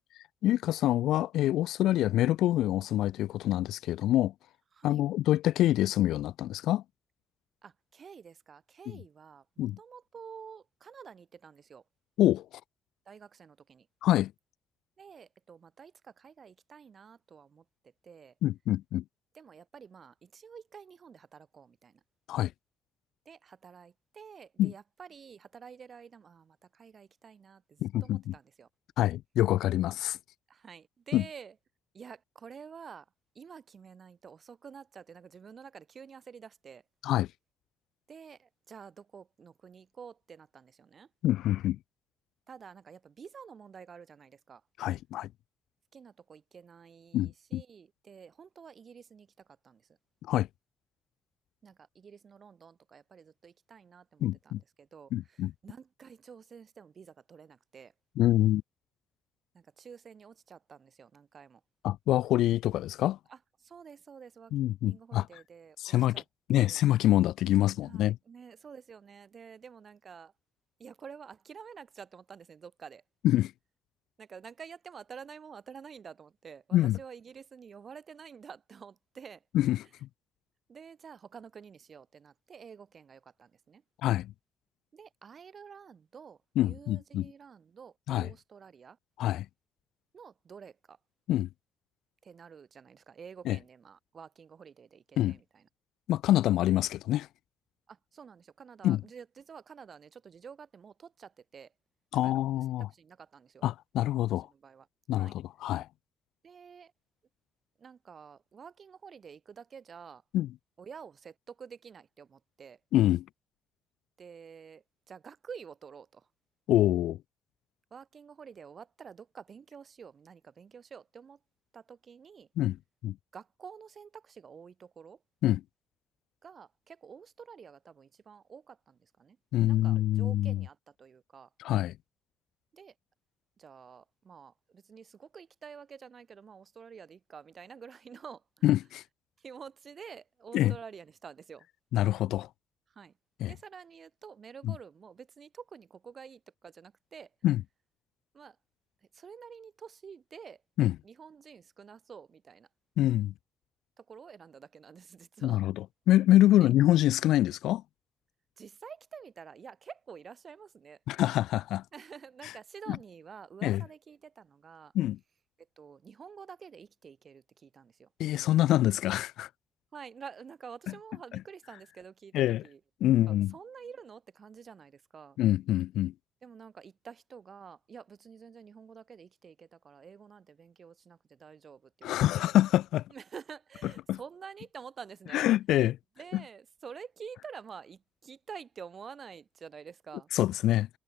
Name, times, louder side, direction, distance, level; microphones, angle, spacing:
voice 1, 0.4-4.3 4.8-6.8 8.9-9.0 9.6-9.8 12.2-12.5 14.0-14.3 18.4-19.0 22.3-22.5 24.6-24.7 27.8-28.3 29.0-30.2 31.1-31.2 37.0-37.3 41.2-41.8 44.8-45.3 47.1-47.6 50.2-50.5 54.2-54.6 55.1-55.5 58.2-58.6 61.8-63.2 64.5-65.3 65.8-66.2 66.5-68.2 73.2-73.5 76.7-77.0 79.5-79.9 84.0-84.3 86.6-87.3 88.1-88.3 89.2-89.5 91.3-91.5 93.5-93.6 95.2-95.4 96.1-97.3 98.8-99.0 102.1-102.9 103.6-104.5 105.1-105.9 110.3-110.5 112.9-113.3 116.7-117.2 122.6-122.8 123.0-123.2 125.4-125.6 129.5-130.6 131.6-132.0 138.6-139.0 140.5-140.7 141.9-142.5 143.4-143.5 144.6-144.7 147.4-147.6 150.8-151.0 153.0-153.3 155.4-157.8 161.1-161.8 162.4-162.5 162.9-163.0 163.6-163.8 164.9-165.2 168.2-169.5 172.3-172.6 173.0-173.5 175.4-176.1 182.0-183.0 183.8-184.2 185.3-186.0 186.3-186.4 190.3-190.9, left 14 dB, 85° left, 0.3 m, -26 dB
voice 2, 7.6-11.8 13.1-13.9 15.0-17.6 18.0-18.3 19.3-22.0 23.3-28.7 30.5-31.5 31.9-33.1 33.3-36.8 38.1-41.1 42.5-44.6 45.9-49.8 51.6-57.9 59.5-61.6 63.3-64.5 64.9-66.2 66.5-66.8 67.9-70.3 70.8-73.0 74.2-79.4 80.7-83.8 84.9-89.0 90.1-91.0 92.2-95.6 97.9-101.7 102.2-102.3 102.9-103.6 104.5-104.9 105.2-105.3 106.4-106.9 107.8-110.2 110.8-112.8 114.2-116.3 117.9-121.4 121.7-122.5 123.3-125.2 126.4-129.4 129.7-131.5 132.7-132.9 133.6-138.6 139.4-141.7 143.0-143.1 143.5-147.3 148.3-148.6 149.1-150.6 151.0-152.7 154.0-155.6 156.5-156.7 158.6-161.0 161.9-164.9 165.8-168.1 169.9-172.8 173.1-175.4 176.4-182.5 183.1-185.5 186.2-190.3, right 6 dB, 45° right, 2.2 m, -49 dB
cardioid pair, 90°, 0 cm